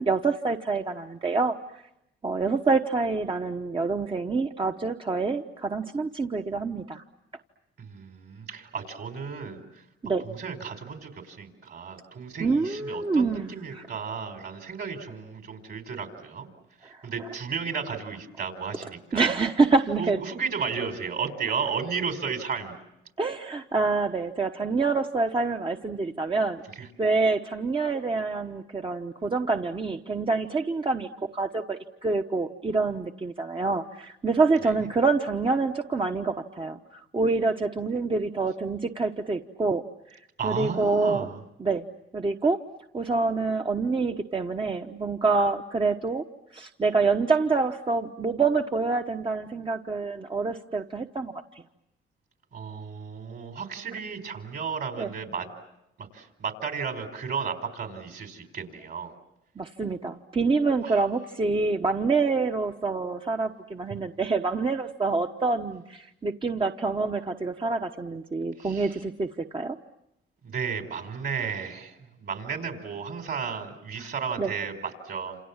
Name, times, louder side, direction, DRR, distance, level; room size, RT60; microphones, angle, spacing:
voice 1, 0.0-1.8 2.2-7.0 10.0-10.3 12.4-13.9 16.8-17.3 19.1-20.2 23.2-26.6 27.0-39.8 40.1-41.3 41.6-41.8 42.1-42.6 42.9-46.2 46.5-51.3 55.0-55.1 59.6-69.8 74.0-74.1 74.4-74.5, right 4 dB, 25° right, 4 dB, 1.1 m, -26 dB
voice 2, 7.8-9.8 10.2-16.5 17.0-19.3 20.0-22.7 26.8-26.9 34.6-34.7 40.4-41.4 52.5-55.5 56.0-59.1 60.8-61.0 68.6-68.9 70.4-75.4, right 6 dB, 55° right, 6 dB, 4.8 m, -34 dB
28.5 x 28.0 x 7.3 m, 0.85 s
cardioid pair, 90°, 20 cm